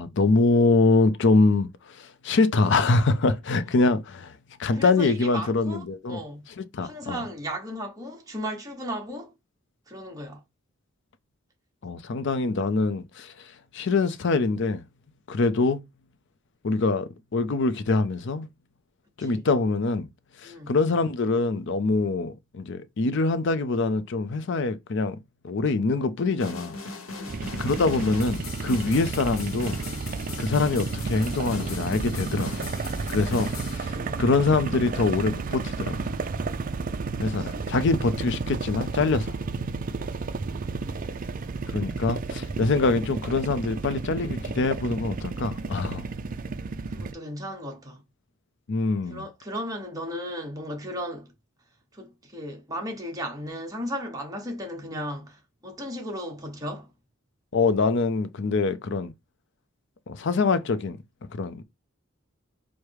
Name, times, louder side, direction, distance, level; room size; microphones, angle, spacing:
voice 1, 0.0-6.2 6.6-7.2 11.8-14.8 15.3-15.8 16.6-18.5 19.2-20.1 20.4-25.2 25.4-26.8 27.4-29.8 30.4-32.7 33.1-36.1 37.2-39.4 41.7-46.0 48.7-49.2 57.5-59.1 60.1-61.0 61.3-61.6, left 3 dB, 60° left, 0.5 m, -24 dB
voice 2, 4.7-6.5 6.8-9.3 9.9-10.4 19.2-19.4 20.4-20.8 27.1-27.4 28.8-29.0 33.9-34.2 37.4-37.7 46.9-48.0 49.1-51.3 51.9-56.9, equal, 15° right, 1.2 m, -36 dB
Rock drum loop, 26.4-33.8, left 3 dB, 80° left, 1.0 m, -38 dB
sound 1, 27.3-47.1, right 4 dB, 40° right, 0.4 m, -32 dB
4.8 x 2.1 x 4.7 m
head